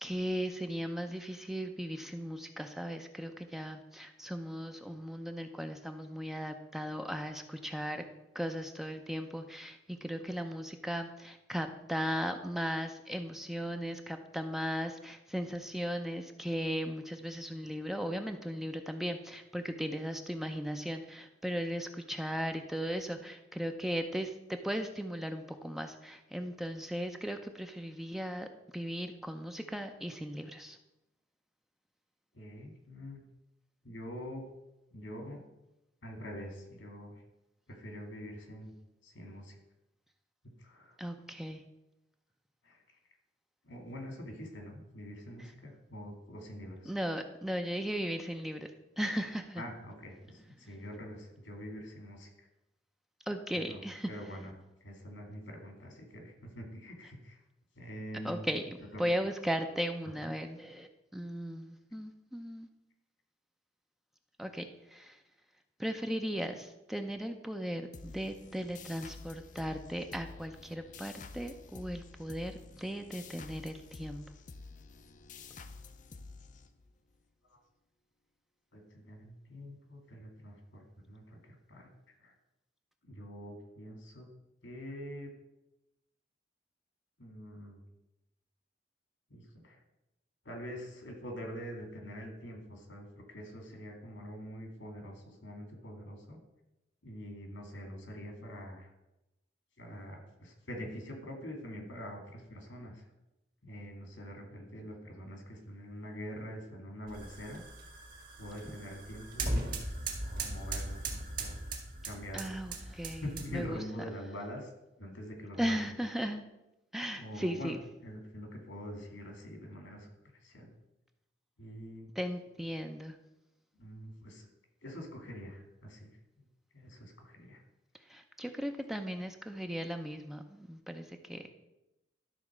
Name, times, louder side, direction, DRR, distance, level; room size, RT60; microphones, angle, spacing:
voice 1, 0.0-8.0 8.3-28.5 28.7-30.8 41.0-41.6 45.4-45.5 46.9-48.7 49.0-49.6 53.3-54.1 58.2-58.6 59.0-62.7 64.4-65.2 65.8-74.2 112.3-113.2 113.5-113.8 115.6-116.4 116.9-117.8 122.2-123.2 128.1-131.4, equal, ahead, 6 dB, 0.5 m, -37 dB
voice 2, 32.3-33.2 33.8-34.5 34.9-35.4 36.0-37.2 37.7-38.7 39.0-39.6 40.6-41.0 42.6-42.8 43.6-46.9 49.6-52.5 53.6-53.8 54.1-54.5 54.8-57.4 57.7-58.5 59.1-59.2 77.5-77.6 78.7-81.9 82.2-82.3 83.0-84.3 84.6-85.3 87.2-87.8 89.3-89.8 90.4-96.4 97.0-98.9 99.8-103.1 103.6-107.6 108.4-111.6 112.0-112.5 113.2-114.7 115.0-115.8 117.2-117.8 118.0-120.7 121.6-122.1 123.8-124.5 124.8-126.1 126.4-126.5 126.7-127.6, equal, 85° left, 3 dB, 2.4 m, -45 dB
sound 1, 67.9-77.2, left 4 dB, 45° left, 0.5 m, -50 dB
sound 2, 107.1-113.8, right 2 dB, 50° right, 1.7 m, -39 dB
12.0 x 4.2 x 6.0 m, 0.93 s
head